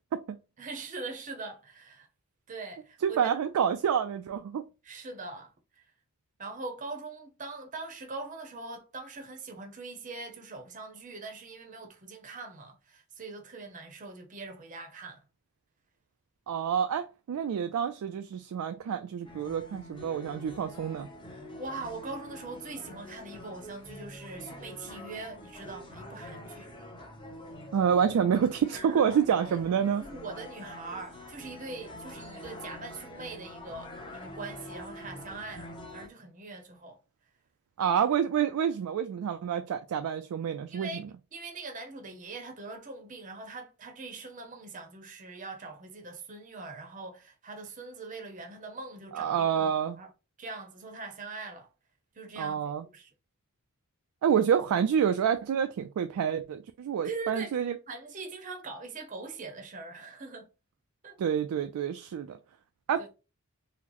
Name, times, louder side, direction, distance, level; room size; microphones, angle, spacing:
voice 1, 0.6-2.1 2.5-3.4 4.8-5.8 6.4-15.2 21.6-26.7 28.7-29.0 29.5-29.6 30.0-37.0 40.7-41.0 41.3-49.7 50.0-50.1 50.4-51.7 52.1-53.1 57.0-57.6 57.9-60.5 61.0-61.2 63.0-63.1, right 3 dB, 35° right, 0.6 m, -42 dB
voice 2, 3.0-4.6 16.5-21.1 27.7-30.0 37.8-40.9 49.1-50.0 52.4-52.8 54.2-57.8 61.2-62.4 62.9-63.1, right 8 dB, 90° right, 0.3 m, -28 dB
sound 1, 19.2-36.1, left 1 dB, 20° left, 0.6 m, -46 dB
3.8 x 2.0 x 2.9 m
head